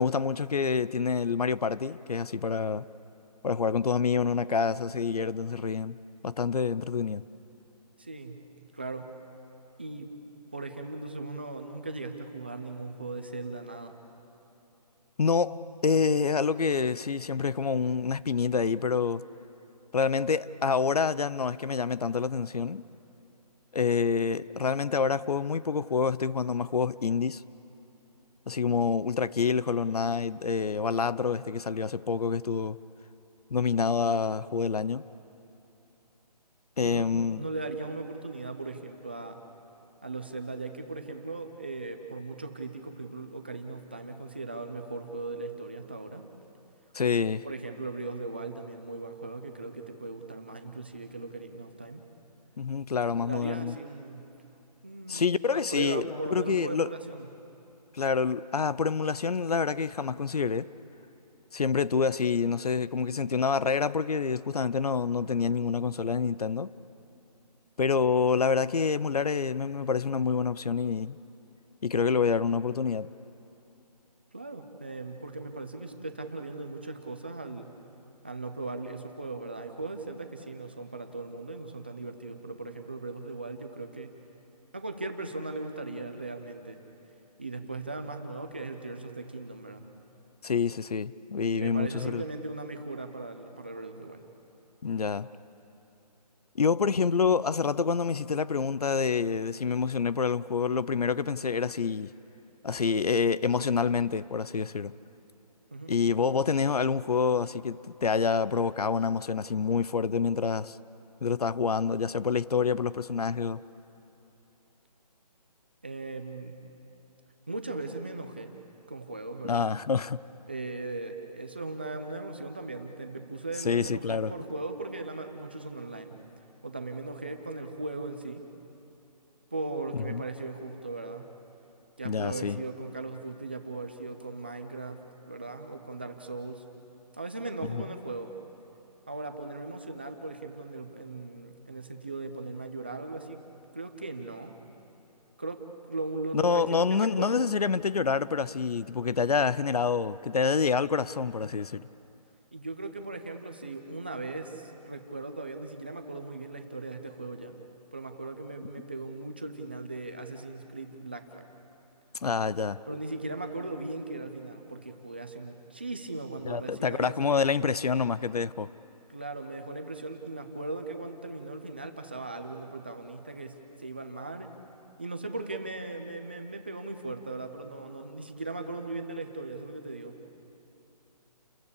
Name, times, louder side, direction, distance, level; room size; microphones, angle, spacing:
voice 1, 0.0-2.9 3.4-6.0 6.2-7.2 15.2-19.2 19.9-22.9 23.7-27.4 28.5-32.8 33.5-35.0 36.8-37.4 46.9-47.4 52.6-53.8 55.1-56.9 57.9-60.7 61.5-66.7 67.8-71.2 71.8-73.1 90.4-92.2 94.8-95.3 96.6-102.1 102.6-104.9 105.9-110.8 111.2-113.6 119.4-120.2 123.6-124.3 130.1-130.2 132.0-132.6 137.7-137.8 146.3-151.8 162.2-162.8 166.4-168.7, left 5 dB, 65° left, 0.6 m, -27 dB
voice 2, 8.0-8.5 8.7-9.1 9.8-10.1 10.5-14.0 36.8-37.1 37.4-39.4 40.0-46.2 47.1-52.1 53.2-54.3 54.8-55.2 55.5-57.3 74.3-77.7 78.2-84.1 84.7-86.8 87.4-89.9 91.5-94.2 105.7-105.9 115.8-116.6 117.5-118.5 118.9-119.6 120.5-126.2 126.6-128.5 129.5-131.2 132.0-136.7 137.1-138.3 139.1-143.5 143.7-144.6 145.4-147.5 152.5-157.5 157.9-161.4 162.9-167.5 169.1-174.5 175.0-180.2, right 2 dB, 15° right, 0.6 m, -38 dB
29.5 x 15.0 x 8.5 m
hypercardioid pair, 175°, 21 cm